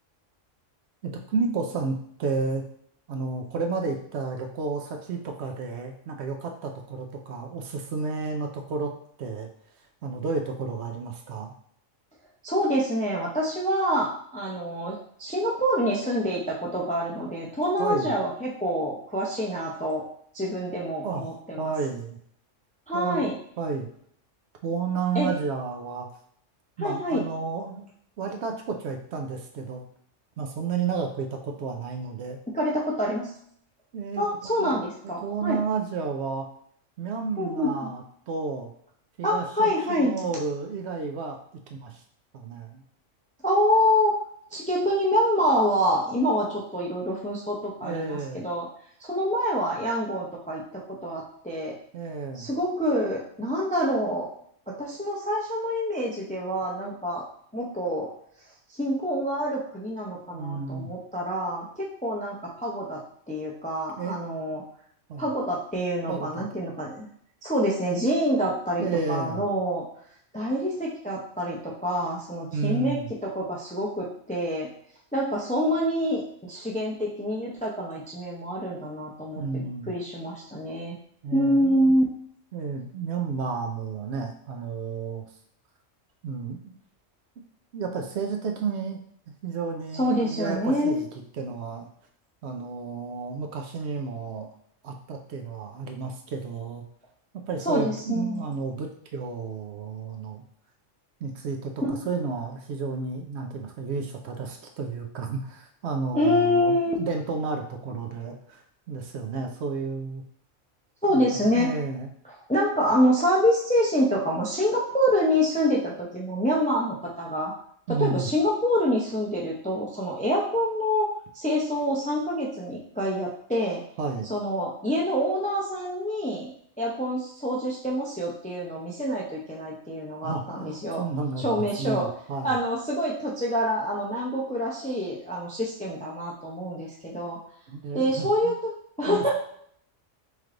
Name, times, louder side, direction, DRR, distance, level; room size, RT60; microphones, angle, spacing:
voice 1, 1.0-2.6 3.1-8.9 9.2-9.5 10.0-11.5 17.8-18.1 21.0-21.3 21.6-22.2 22.9-23.3 23.6-23.9 24.6-26.1 26.8-27.8 28.2-29.8 30.4-32.4 33.9-34.8 35.2-36.5 37.0-38.7 39.2-41.4 41.7-42.0 42.3-42.8 47.8-48.4 51.9-52.5 60.3-60.9 64.0-64.2 65.1-65.3 66.1-66.6 68.8-69.4 72.5-73.1 79.4-79.9 81.2-81.9 82.5-85.2 86.2-86.7 87.7-89.0 89.4-91.1 91.3-91.9 92.4-94.5 94.8-96.8 97.5-100.4 101.2-110.2 111.1-112.1 117.9-118.3 124.0-124.3 130.2-132.6 137.7-138.5 139.0-139.3, right 4 dB, 65° right, 3 dB, 0.8 m, -31 dB
voice 2, 12.4-20.0 20.3-21.7 22.9-23.3 25.1-25.3 26.8-27.2 32.5-33.3 34.2-35.6 37.4-37.7 39.2-40.1 43.4-44.1 44.5-48.7 49.0-51.7 52.4-54.3 54.8-57.2 57.5-58.1 58.7-63.0 63.3-64.6 65.2-67.1 67.4-69.8 70.3-74.7 75.1-81.0 81.3-82.0 90.0-91.0 97.7-98.5 101.8-101.9 106.1-106.9 111.0-111.7 112.5-117.5 117.9-121.1 121.3-123.8 124.3-126.5 126.8-131.0 131.4-132.1 132.4-137.4 137.9-138.7 139.0-139.3, equal, 10° left, -3 dB, 0.3 m, -26 dB
3.2 x 3.2 x 3.7 m, 0.64 s
omnidirectional pair, 1.3 m